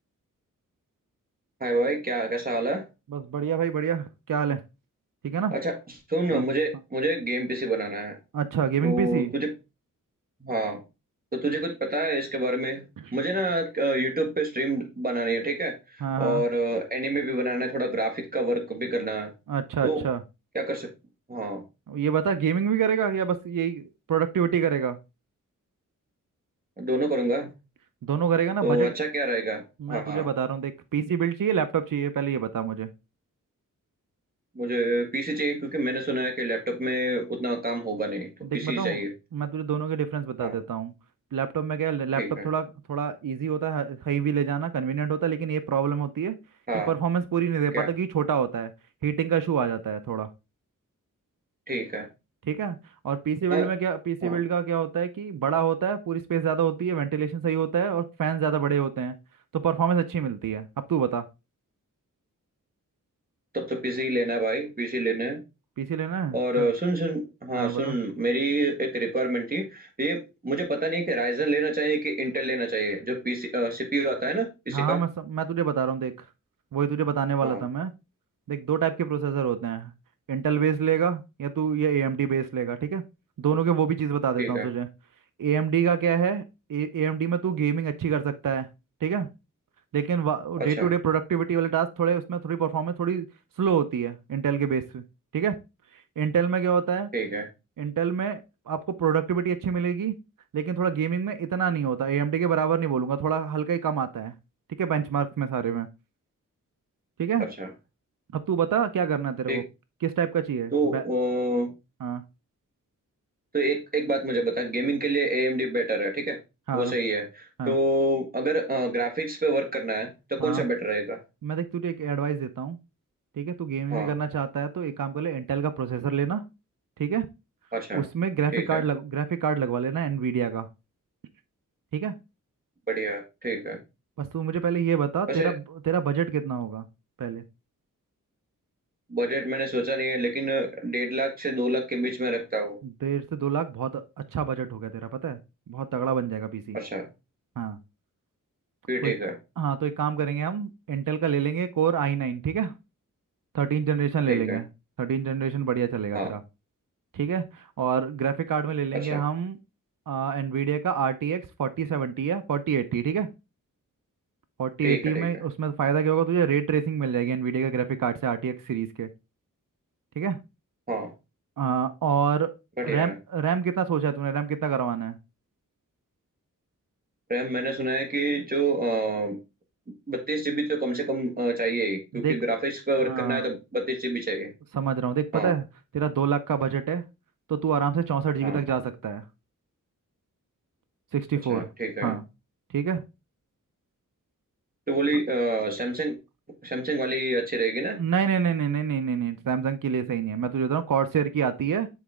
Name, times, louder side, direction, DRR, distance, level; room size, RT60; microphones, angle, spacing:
voice 1, 1.6-2.8 5.5-5.8 6.1-8.2 8.8-9.5 10.4-10.8 11.3-19.3 19.8-20.0 20.5-20.9 21.3-21.6 26.8-27.5 28.6-29.6 29.9-30.3 34.6-39.1 40.4-40.6 42.2-42.5 46.7-46.9 47.7-47.9 51.7-52.1 53.5-53.7 54.2-54.4 63.5-65.4 66.3-75.0 77.4-77.6 84.4-84.7 90.6-90.9 97.1-97.5 107.4-107.7 109.5-109.6 110.7-111.7 113.5-116.4 116.7-121.2 123.9-124.1 127.7-128.0 128.5-128.8 132.9-133.8 135.3-135.5 139.1-142.8 146.7-147.1 148.9-149.3 154.3-154.6 156.1-156.3 158.9-159.2 164.8-165.3 170.9-171.1 172.8-173.1 177.3-179.4 180.1-184.5 185.3-185.5 188.4-188.6 191.5-192.2 194.9-196.2 196.6-198.0, right 2 dB, 25° right, 2 dB, 1.8 m, -27 dB
voice 2, 3.1-4.6 5.2-5.5 6.3-6.4 8.3-9.3 16.0-16.4 19.5-20.2 21.9-25.0 28.0-28.9 29.8-32.9 38.6-39.0 39.3-40.9 41.3-46.3 46.7-48.7 49.0-50.3 52.5-52.8 53.0-59.2 59.5-61.2 65.8-66.7 67.6-68.0 74.7-76.1 76.7-77.9 78.5-79.9 80.3-83.0 83.4-84.9 85.4-86.4 86.7-88.7 89.0-89.3 89.9-93.3 93.6-95.0 95.3-95.6 96.2-97.1 97.8-98.4 98.7-100.1 100.5-104.3 104.7-105.9 107.2-107.5 108.3-109.6 110.0-111.0 112.0-112.2 116.7-116.9 117.6-117.7 120.4-120.7 121.4-122.8 123.4-126.4 127.0-127.3 127.9-130.7 131.9-132.1 134.2-136.9 137.2-137.4 143.0-144.0 144.3-145.4 145.7-146.8 147.6-147.8 149.0-149.1 149.6-152.7 153.5-154.7 155.0-156.4 157.1-159.6 160.1-163.3 164.6-169.1 170.2-170.4 171.6-172.5 172.8-175.2 182.1-182.4 183.1-183.4 184.7-185.6 185.9-187.0 187.5-189.2 191.1-191.7 192.0-192.2 192.7-193.0 198.0-201.9, right 8 dB, 80° right, 9 dB, 0.6 m, -26 dB
7.2 x 4.0 x 3.5 m, 0.25 s
wide cardioid pair, 85°, 32 cm